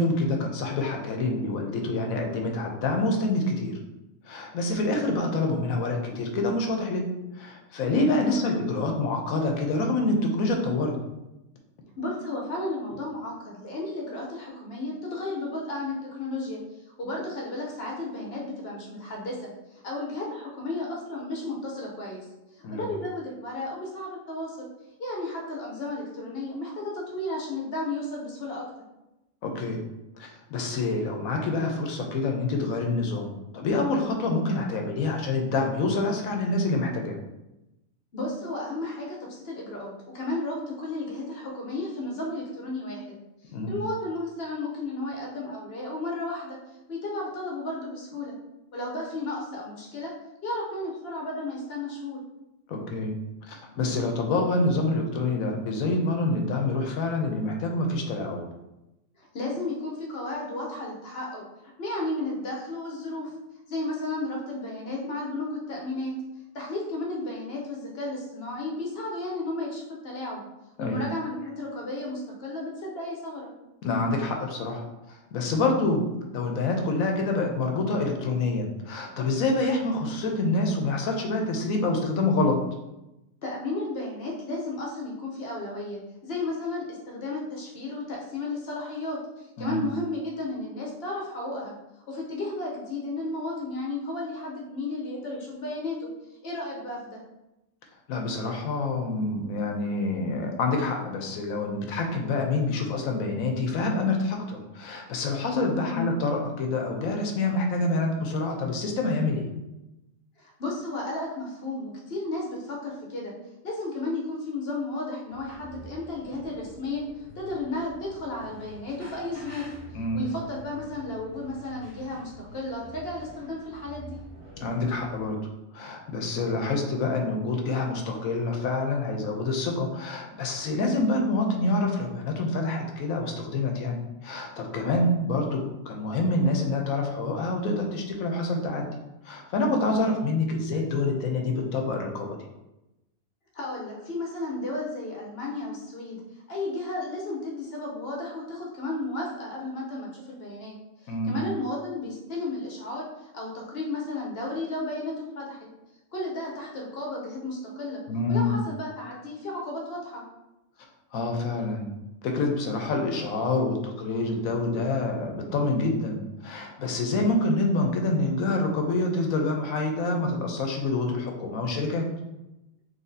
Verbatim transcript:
يوم كده كان صاحبي حكى لي إن والدته يعني قدمت على الدعم واستنت كتير، بس في الآخر بقى طلبوا منها ورق كتير كده مش واضح ليه. فليه بقى لسه الإجراءات معقدة كده رغم إن التكنولوجيا اتطورت؟ بص هو فعلا الموضوع معقد لأن الإجراءات الحكومية بتتغير ببطء عن التكنولوجيا. وبرضه خلي بالك ساعات البيانات بتبقى مش متحدثة أو الجهات الحكومية أصلا مش متصلة كويس، وده إمم. بيزود الورق وبيصعب التواصل. يعني حتى الأنظمة الإلكترونية محتاجة تطوير عشان الدعم يوصل بسهولة أكتر. أوكي، بس لو معاكِ بقى فرصة كده إن أنتِ تغيّري النظام، طب إيه أول خطوة ممكن هتعمليها عشان الدعم يوصل أسرع للناس اللي محتاجاه؟ بص هو أهم حاجة تبسيط الإجراءات وكمان ربط كل الجهات الحكومية في نظام إلكتروني واحد. إمم. المواطن مثلا ممكن إن هو يقدم أوراقه مرة واحدة ويتابع طلبه برضه بسهولة، ولو بقى في نقص أو مشكلة يعرف يعني بسرعة بدل ما يستنى شهور. أوكي، بس لو طبّقوا بقى النظام الإلكتروني ده، إزاي يضمنوا إن الدعم يروح فعلًا للي محتاجه وما فيش تلاعب؟ لازم يكون في قواعد واضحة للتحقق، يعني من الدخل والظروف، زي مثلا ربط البيانات مع البنوك والتأمينات. تحديث كمان البيانات والذكاء الاصطناعي بيساعدوا يعني إن هم يكشفوا التلاعب، أيوه. والمراجعة من جهات رقابية مستقلة بتسد أي ثغرة. لأ، عندِك حق بصراحة، بس برضه لو البيانات كلّها كده بقت مربوطة إلكترونيًا، طب إزاي بقى يحمي خصوصية الناس وما يحصلش بقى تسريب أو استخدام غلط؟ تأمين البيانات لازم أصلا يكون في أولوية، زي مثلا استخدام التشفير وتقسيم الصلاحيات. كمان إمم. مهم جدا إن الناس تعرف حقوقها، وفي اتجاه بقى جديد إن المواطن يعني هو اللي يحدد مين اللي يقدر يشوف بياناته. إيه رأيك بقى في ده؟ لأ بصراحة آمم، يعني عندِك حق، بس لو اللي بيتحكم بقى مين بيشوف أصلًا بياناتي، فهابقى مرتاح أكتر، بس لو حصلت بقى حالة طارئة كده أو جهة رسمية محتاجة بيانات بسرعة، طب السيستم هيعمل إيه؟ بص هو قلقك مفهوم وكتير ناس بتفكر في كده. لازم كمان يكون في نظام واضح إن هو يحدد إمتى الجهات الرسمية تقدر إنها تدخل على البيانات وفي أي ظروف. إمم. ويفضل بقى مثلا لو وجود مثلا جهة مستقلة تراجع الاستخدام في الحالات دي. عندِك حق برضه، بس لاحظت بقى إن وجود جهة مستقلة فعلًا هيزود الثقة، بس لازم بقى المواطن يعرف لو بياناته اتفتحت كده أو استخدمت يعني، طب كمان برضه كان مهم الناس إنها تعرف حقوقها وتقدر تشتكي لو حصل تعدي، فأنا كنت عاوز أعرف منِّك إزاي الدول التانية دي بتطبّق الرقابة دي؟ هاقول لك، في مثلًا دول زي ألمانيا والسويد، أي جهة لازم تدّي سبب واضح وتاخد كمان موافقة قبل ما أنت ما تشوف البيانات. كمان إمم. المواطن بيستلم الإشعار أو تقرير مثلًا دوري لو بياناته اتفتحت، كل ده تحت رقابة جهات مستقلة. ولو إمم. حصل بقى تعدي في عقوبات واضحة. آه فعلًا، فكرة بصراحة الإشعار والتقرير الدوري ده بتطمن جدًا، بس إزاي ممكن نضمن كده إن الجهة الرقابية تفضل بقى محايدة ما تتأثّرش بضغوط الحكومة أو الشركات؟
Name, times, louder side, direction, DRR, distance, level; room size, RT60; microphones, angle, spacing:
voice 1, 0.0-3.7 4.3-7.1 7.3-11.0 22.6-22.8 29.4-29.8 30.2-37.2 43.5-43.8 52.7-58.4 70.8-71.0 73.8-74.8 75.1-76.0 76.3-82.6 89.6-89.9 98.1-109.5 119.9-120.3 124.6-125.4 125.7-138.9 139.2-142.4 151.1-151.4 158.1-158.6 161.1-161.9 162.2-172.1, left 2 dB, 85° left, 2 dB, 1.1 m, -27 dB
voice 2, 12.0-16.6 17.0-19.4 19.7-24.7 25.0-28.6 38.1-46.6 46.9-48.3 48.7-50.1 50.4-52.2 59.2-61.4 61.8-63.3 63.7-66.1 66.5-70.4 70.8-73.5 83.4-91.7 92.1-96.1 96.4-97.2 105.8-106.1 110.4-113.3 113.6-117.0 117.4-119.7 120.1-124.2 143.5-146.2 146.5-150.7 151.0-155.6 156.1-158.0 158.3-160.2, left 2 dB, 55° left, -2 dB, 0.9 m, -33 dB
sound 1, 115.3-125.3, equal, 40° right, 1.7 m, -47 dB
4.1 x 3.0 x 2.6 m, 0.94 s
omnidirectional pair, 1.4 m